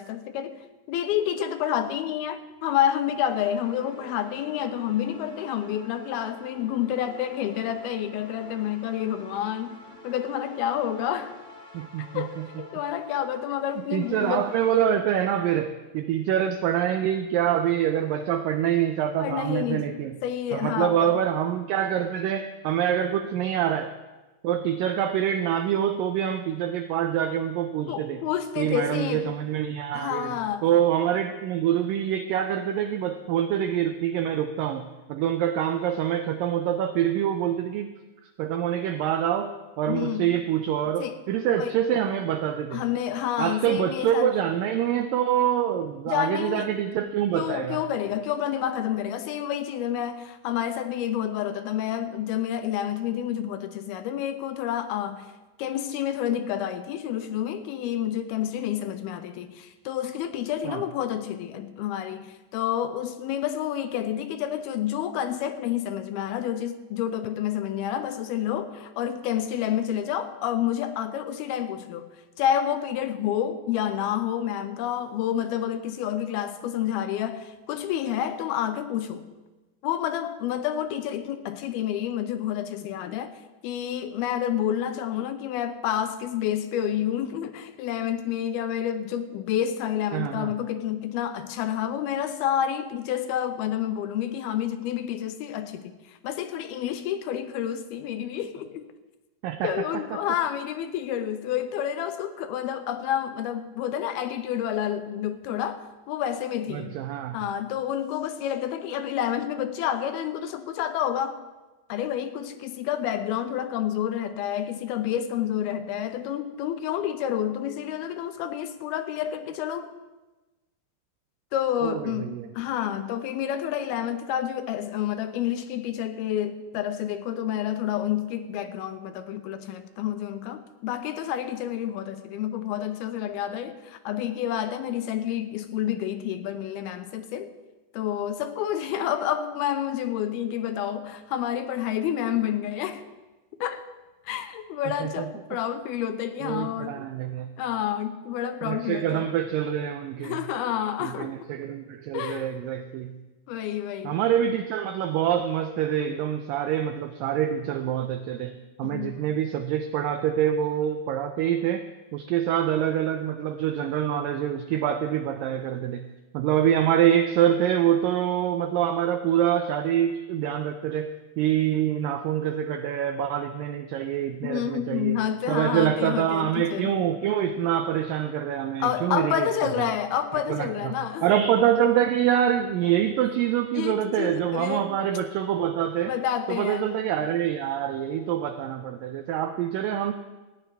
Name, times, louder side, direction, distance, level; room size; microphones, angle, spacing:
voice 1, 0.0-9.8 10.0-11.4 12.0-14.5 19.2-19.9 20.2-21.1 27.9-29.3 29.9-30.7 39.9-40.3 41.0-41.2 41.5-41.7 42.7-44.3 46.1-46.7 47.4-55.3 55.6-72.1 72.4-79.3 79.8-83.3 83.6-98.9 99.6-107.0 107.3-111.4 111.9-119.9 121.5-137.5 137.9-143.0 143.6-143.8 144.3-147.1 147.6-149.3 150.2-151.4 152.1-152.5 153.5-154.2 158.8-159.3 174.4-177.0 178.8-181.3 183.8-184.9 186.1-186.9, left 10 dB, 80° left, 2.5 m, -29 dB
sound 1, 3.0-14.9, equal, 20° left, 1.9 m, -48 dB
voice 2, 11.7-12.5 13.9-20.2 20.5-23.9 24.4-28.3 28.6-37.9 38.4-39.5 39.8-42.8 43.4-47.8 60.6-60.8 90.1-90.5 99.4-100.0 106.7-107.4 121.8-122.5 145.0-145.3 146.4-147.5 148.6-150.4 151.0-153.1 154.0-161.8 162.1-166.1 166.3-175.2 175.5-179.9 180.5-181.0 181.2-186.2 186.5-190.1, right 10 dB, 85° right, 1.9 m, -25 dB
18.5 x 15.0 x 3.4 m
omnidirectional pair, 4.7 m